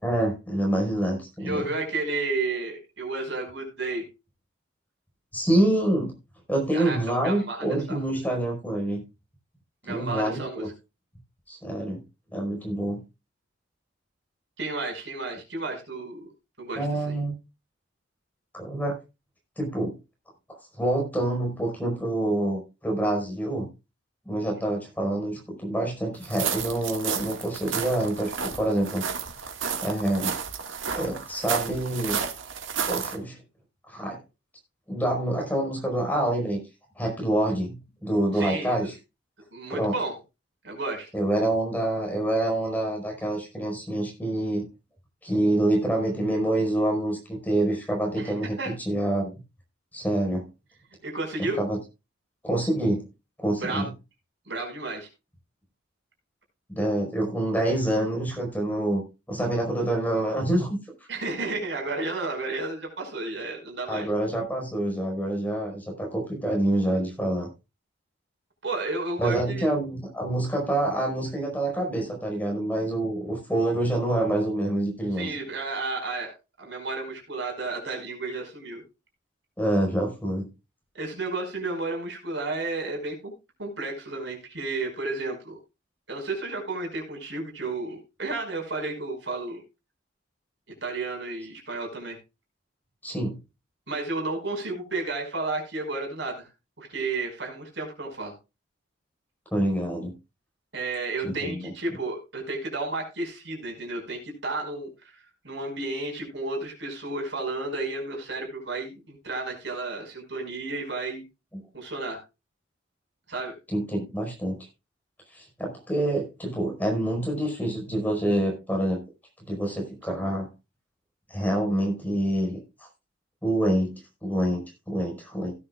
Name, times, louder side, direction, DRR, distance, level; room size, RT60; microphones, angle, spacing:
voice 1, 0.0-1.7 5.3-6.1 6.5-9.0 9.8-10.7 11.5-12.0 12.3-13.0 16.7-17.3 18.5-19.0 19.6-19.9 20.7-23.7 24.2-29.0 29.8-30.4 30.9-32.2 32.9-33.4 33.9-34.2 34.9-36.6 37.0-39.0 39.7-39.9 41.1-44.7 45.2-49.3 49.9-50.5 51.4-51.8 52.4-53.0 53.4-53.9 56.7-59.0 59.3-60.8 63.9-67.5 69.2-75.3 79.6-80.5 93.0-93.4 99.5-100.1 101.2-101.7 111.5-111.6 113.7-114.6 115.3-119.0 119.5-120.5 121.3-122.9 123.4-123.9 124.2-125.5, right 1 dB, 10° left, 0 dB, 4.9 m, -26 dB
voice 2, 1.4-4.0 6.7-8.2 9.8-10.7 14.6-16.3 16.6-17.2 38.3-38.9 39.5-40.1 40.6-41.1 48.2-48.8 51.0-51.6 53.6-53.9 54.5-55.1 61.1-64.1 68.6-69.7 75.2-76.3 76.6-78.8 80.9-83.3 83.6-85.6 86.1-89.6 90.8-92.2 93.9-96.5 96.8-98.3 100.7-111.2 111.7-112.2 113.3-113.6, right 3 dB, 65° right, 2 dB, 5.4 m, -32 dB
sound 1, 26.2-33.2, right 6 dB, 90° right, 1.8 m, -31 dB
17.0 x 9.9 x 2.4 m, 0.27 s
head